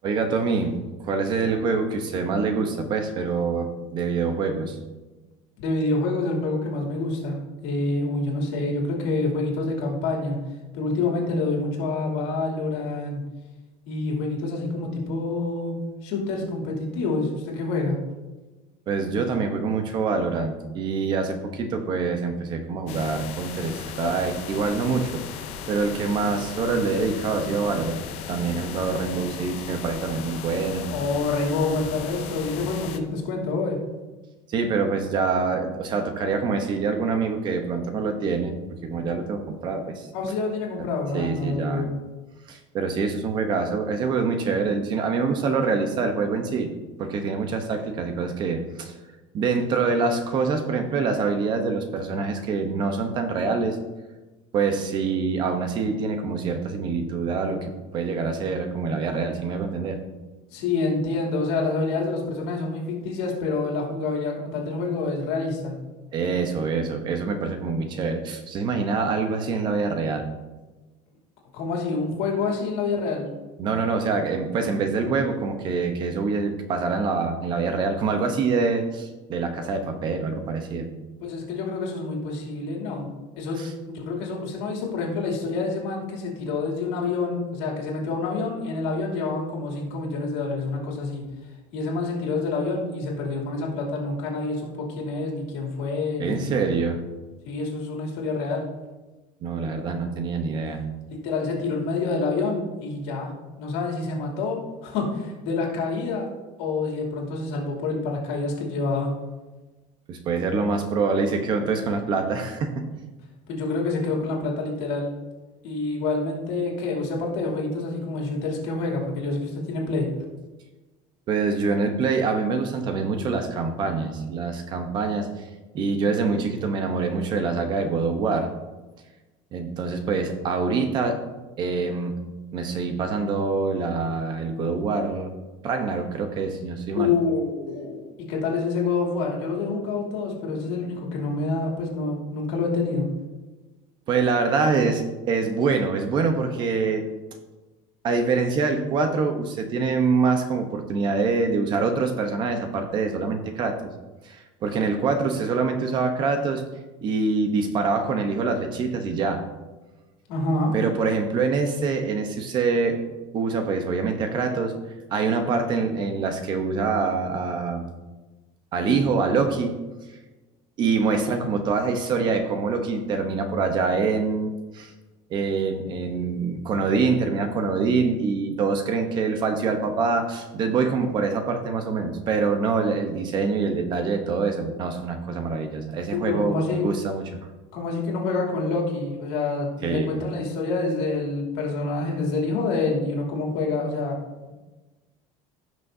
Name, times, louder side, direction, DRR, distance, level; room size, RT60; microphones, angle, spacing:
voice 1, 0.0-4.8 18.9-25.2 25.7-28.0 28.3-30.9 34.5-38.5 38.8-40.1 40.8-40.9 41.1-41.8 42.5-46.7 47.0-48.9 49.3-53.8 54.5-57.7 57.9-60.0 66.1-70.3 73.6-80.9 83.6-83.7 96.2-97.0 99.4-100.8 110.1-112.9 121.3-125.3 125.7-128.5 129.5-131.2 131.6-132.2 132.5-135.3 135.6-137.1 144.1-147.0 148.0-153.8 154.2-156.6 157.0-159.4 160.7-163.0 163.3-164.8 165.1-167.8 168.7-169.8 170.8-174.9 175.3-187.2 189.8-190.1, right 4 dB, 35° right, 6 dB, 0.9 m, -25 dB
voice 2, 5.6-10.4 10.7-13.2 13.9-18.0 30.9-33.8 40.1-41.9 60.5-65.7 71.5-73.3 81.2-83.1 83.4-91.2 91.7-96.6 97.5-98.7 101.1-103.3 103.6-106.3 106.6-109.1 113.5-115.1 115.6-120.1 136.9-138.0 138.3-143.0 160.3-160.7 186.1-186.8 187.7-194.2, left 3 dB, 80° left, -1 dB, 2.9 m, -27 dB
sound 1, 22.9-33.0, left 8 dB, 50° left, 0.7 m, -36 dB
16.0 x 6.2 x 2.7 m, 1.2 s
cardioid pair, 175°, 14 cm